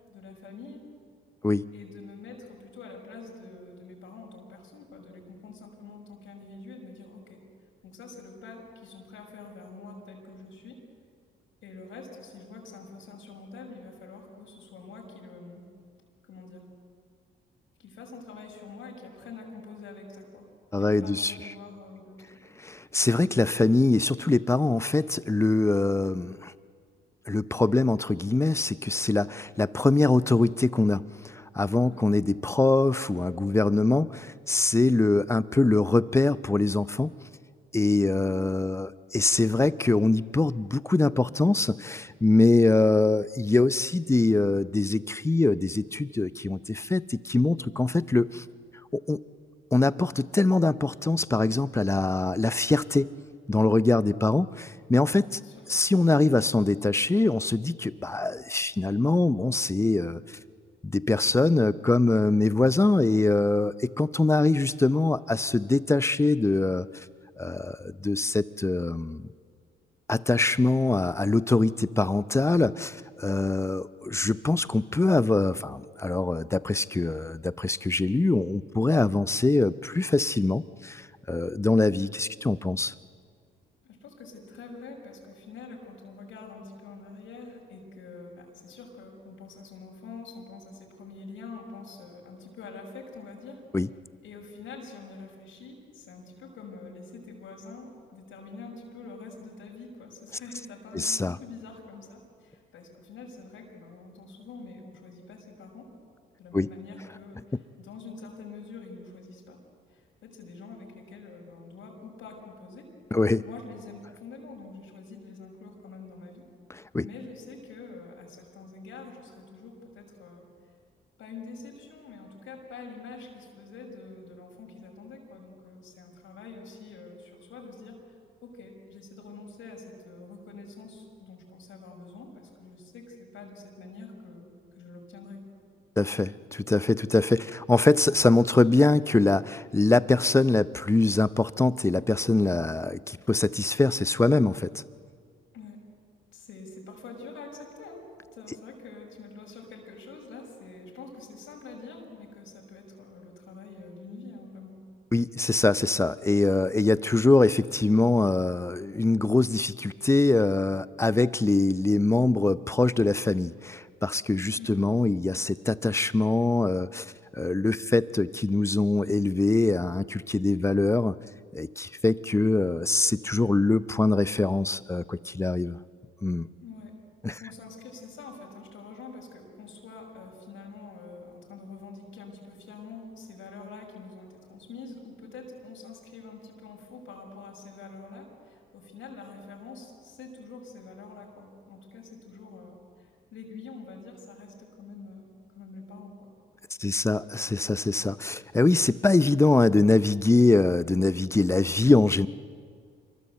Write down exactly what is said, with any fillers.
de la famille Oui. et de me mettre plutôt à la place de de mes parents en tant que personne, quoi, de les comprendre simplement en tant qu'individu et de me dire: «OK, donc ça, c'est le pas qu'ils sont prêts à faire vers moi tel que je suis et le reste, si je vois que c'est un fossé insurmontable, il va falloir que ce soit moi qui le comment dire? Qui fasse un travail sur moi et qui apprenne à composer avec ça, quoi et Travaille pas dessus. recevoir, heu, le truc». C'est vrai que la famille et surtout les parents, en fait, le, hem, le «problème» entre guillemets, c'est que c'est la la première autorité qu'on a. Avant qu'on ait des profs ou un gouvernement, c'est le un peu le repère pour les enfants et heu et c'est vrai qu'on y porte beaucoup d'importance, mais heu, il y a aussi des, heu, des écrits, heu, des études qui ont été faites et qui montrent qu'en fait le on on on apporte tellement d'importance, par exemple, à la la fierté dans le regard des parents, mais en fait, Bien sûr. si on arrive à s'en détacher, on se dit que, bah, finalement, bon, c'est, heu, des personnes comme, heu, mes voisins et heu et quand on arrive justement à se détacher de, heu heu, de cet, hem, attachement à à l'autorité parentale, heu, je pense qu'on peut avo enfin, alors, heu, d'après ce que, heu, d'après ce que j'ai lu, on on pourrait avancer, heu, plus facilement, heu, dans la vie. Qu'est-ce que tu en penses? Je pense que c'est très vrai parce qu'au final, quand on regarde un petit peu en arrière et que, bah, c'est sûr qu'on pense à son enfance, on pense à ses premiers liens, on pense, heu, un petit peu à l'affect, on va dire Oui. et au final, si on y réfléchit, c'est un petit peu comme, heu, laisser tes voisins déterminer un petit peu le reste de ta vie, quoi. Ce serait ça C'est paraît beaucoup ça. plus bizarre comme ça parce qu'au final, c'est vrai que, bah, on l'entend souvent, mais on choisit pas ses parents de la même Oui. manière que, dans une certaine mesure, ils nous choisissent pas. En fait, c'est des gens avec lesquels, heu, bah, on doit ou pas composer. Oui. Moi, je les aime profondément, donc j'ai choisi de les inclure quand même dans ma vie, Oui. mais je sais que, heu, à certains égards, je serai toujours peut-être, heu, pas une déception, mais en tout cas pas l'image qui se faisait de de l'enfant qu'ils attendaient, quoi, donc heu, c'est un travail aussi, heu, sur soi de se dire: «OK, j'essaie de renoncer à cette, heu, reconnaissance dont je pensais avoir besoin parce que je sais que c'est pas de cette manière que que je l'obtiendrai, quoi». Tout à fait, tout à fait, tout à fait. En fait, ça ça montre bien que la la personne la plus importante et la personne la qu'il faut satisfaire, c'est soi-même, en fait. Ouais. C'est c'est parfois dur à accepter, hein. C'est c'est Et vrai que tu mets le doigt sur quelque chose là, c'est je pense que c'est simple à dire, mais que ça peut être, heu, le travail, heu, d'une vie, hein, vraiment. oui, c'est ça, c'est ça et heu et il y a toujours effectivement, heu, une grosse difficulté, heu, avec les les membres proches de la famille. Parce que justement, il y a cet attachement, heu heu, le fait qu'ils nous ont élevés, à inculquer des valeurs et qui fait que, heu, c'est toujours le point de référence, heu, quoi qu'il arrive. Mmh. Ouais, qu'on s'inscrive c'est ça en fait, hein, je te rejoins parce que qu'on soit, heu, finalement, heu, en train de revendiquer un petit peu fièrement ces valeurs-là qui nous ont été transmises ou peut-être qu'on s'inscrive un petit peu en faux par rapport à ces valeurs-là, au final la référence, c'est toujours ces valeurs-là, quoi. En tout cas, c'est toujours, heu, l'aiguillon, on va dire, ça reste quand même, heu, quand même les parents, quoi. C'est ça, c'est ça, c'est ça. Et oui, c'est pas évident, hein, de naviguer, heu, de naviguer la vie en gén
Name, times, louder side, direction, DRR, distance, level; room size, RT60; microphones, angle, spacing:
voice 1, 0.1-0.8 1.7-7.4 7.8-10.8 11.6-15.6 16.2-16.6 17.8-20.5 20.8-22.4 31.8-32.0 38.0-38.2 55.3-55.6 83.8-93.6 94.2-105.9 106.4-109.6 109.9-113.2 113.4-116.4 117.0-120.4 121.2-128.2 128.4-134.5 134.8-135.4 145.5-145.8 146.3-148.0 148.3-154.8 164.5-164.7 176.6-176.9 177.4-195.3 195.5-196.3, left 4 dB, 80° left, -1 dB, 5.9 m, -45 dB
voice 2, 20.7-21.3 22.6-26.5 27.3-37.2 37.7-48.4 48.9-49.2 49.7-53.1 53.5-55.3 55.7-60.4 60.8-67.1 67.4-69.3 70.1-82.9 93.7-93.9 100.9-101.4 106.5-106.7 113.1-113.4 116.9-117.1 136.0-144.8 155.1-171.2 171.5-175.8 176.2-176.5 177.2-177.4 196.8-202.3, left 2 dB, 15° left, 16 dB, 0.6 m, -23 dB
26.5 x 23.0 x 8.0 m, 2.2 s
cardioid pair, 90°, 20 cm